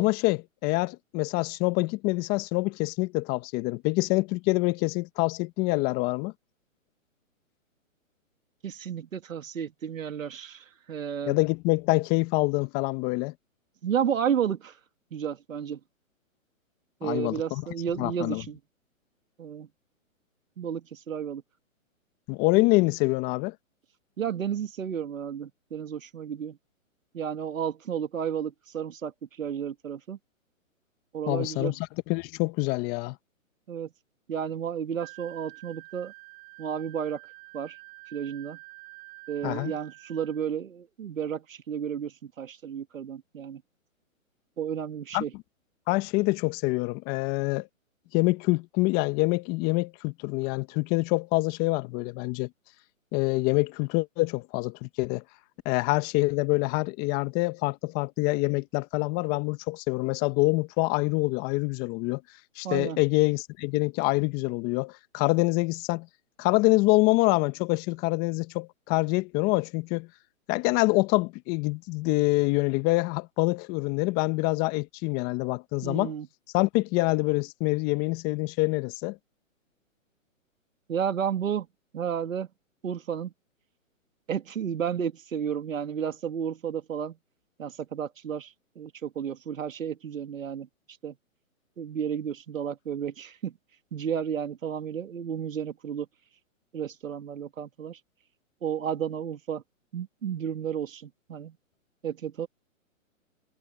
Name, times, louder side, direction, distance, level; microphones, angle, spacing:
voice 1, 0.0-6.3 11.3-13.3 17.0-17.6 18.0-18.4 22.3-23.5 31.3-33.2 39.4-39.7 45.1-45.2 45.9-47.7 48.1-52.5 53.1-55.2 55.6-62.2 62.6-66.1 66.4-70.1 70.5-76.1 76.5-79.2, left 23 dB, 20° left, 1.2 m, -26 dB
voice 2, 8.6-11.4 13.8-14.8 15.1-15.8 17.0-18.6 19.4-19.7 20.6-21.4 24.2-26.6 27.1-29.1 29.4-30.2 31.1-31.8 33.7-33.9 34.3-36.1 36.6-37.2 37.5-37.8 38.1-38.6 39.3-43.6 44.6-45.3 62.6-63.0 75.8-76.3 80.9-81.7 81.9-82.5 82.8-83.3 84.3-87.2 87.6-90.7 91.0-91.2 91.8-93.5 93.9-96.1 96.7-98.0 98.6-99.6 99.9-101.6 102.0-102.5, right 8 dB, 70° right, 2.8 m, -32 dB
Wind instrument woodwind instrument, 35.0-40.4, right 25 dB, 35° right, 5.9 m, -48 dB
hypercardioid pair, 145°, 41 cm